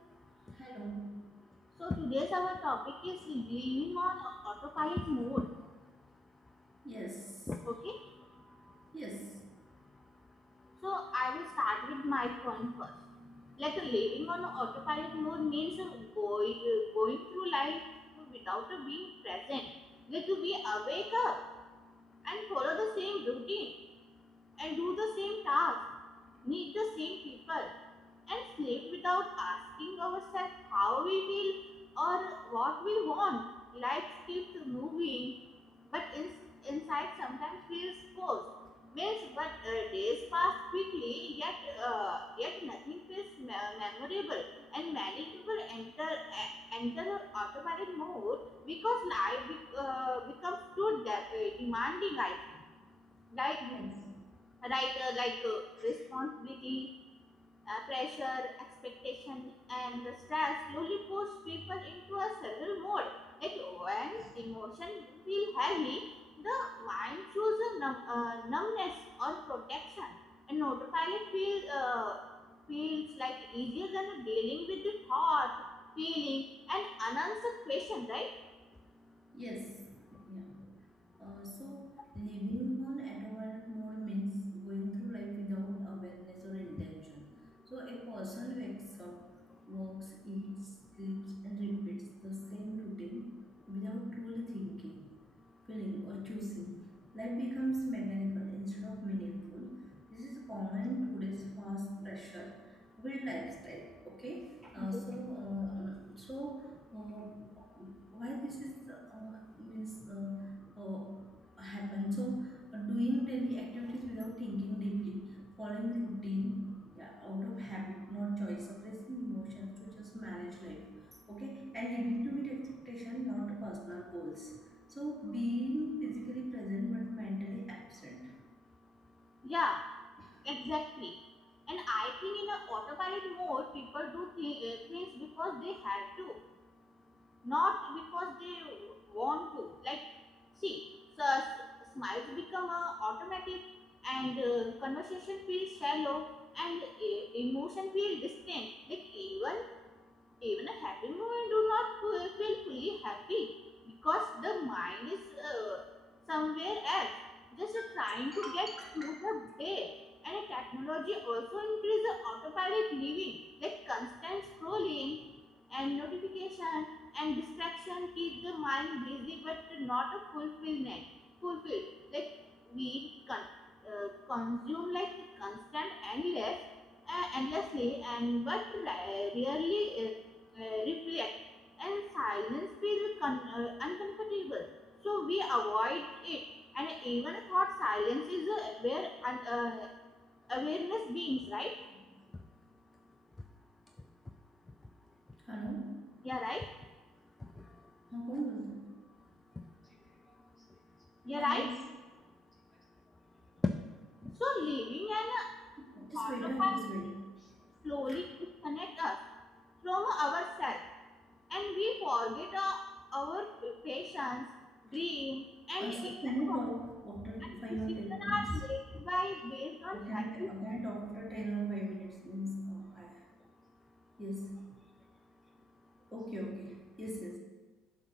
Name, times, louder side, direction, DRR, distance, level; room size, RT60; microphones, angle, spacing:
voice 1, 0.5-1.3 6.8-7.4 8.9-9.4 53.6-54.1 79.3-80.6 81.2-81.9 82.1-87.3 87.7-89.2 89.7-90.7 91.0-93.3 93.7-95.0 95.7-96.8 97.1-99.8 100.1-102.6 103.0-111.2 111.6-116.7 116.9-120.9 121.3-124.5 124.9-128.3 130.2-130.4 157.8-157.9 158.3-159.1 195.5-196.0 198.1-198.9 199.8-200.0 200.3-200.4 201.3-201.8 205.8-207.1 207.4-207.5 208.1-208.2 215.8-218.5 218.9-219.0 219.9-223.2 224.2-224.6 226.1-227.4, equal, ahead, -4 dB, 2.0 m, -39 dB
voice 2, 1.8-5.5 7.5-8.0 10.8-13.0 13.6-17.8 18.2-19.7 20.1-21.4 22.2-23.7 24.6-25.8 26.5-27.7 28.3-31.6 32.0-33.4 33.7-35.3 35.9-36.3 36.6-38.4 38.9-44.5 44.7-48.4 48.7-52.4 53.3-53.6 54.6-56.9 57.7-58.5 58.8-63.1 63.4-66.0 66.4-70.1 70.5-72.2 72.7-75.5 76.0-76.4 76.7-78.3 104.8-105.0 129.4-129.8 130.4-131.1 131.7-136.4 137.4-138.8 139.1-140.0 140.6-140.8 141.2-141.5 142.0-143.6 144.0-146.3 146.5-149.7 150.4-153.5 154.0-155.8 156.3-157.1 157.6-158.7 158.9-159.9 160.2-163.3 163.6-165.2 165.7-171.0 171.4-171.9 172.1-172.3 172.7-173.5 173.9-175.1 175.4-176.6 177.1-180.1 180.6-181.4 181.8-184.7 185.0-186.4 186.7-189.9 190.5-191.7 196.2-196.7 201.3-201.7 203.6-203.7 204.2-205.5 206.2-206.8 207.8-208.2 208.6-209.2 209.8-210.8 211.5-212.8 213.1-214.4 214.9-216.1 216.5-216.6 218.2-220.5, left 2 dB, 20° left, 6 dB, 0.4 m, -36 dB
7.0 x 2.8 x 5.7 m, 1.3 s
hypercardioid pair, 60°, 0 cm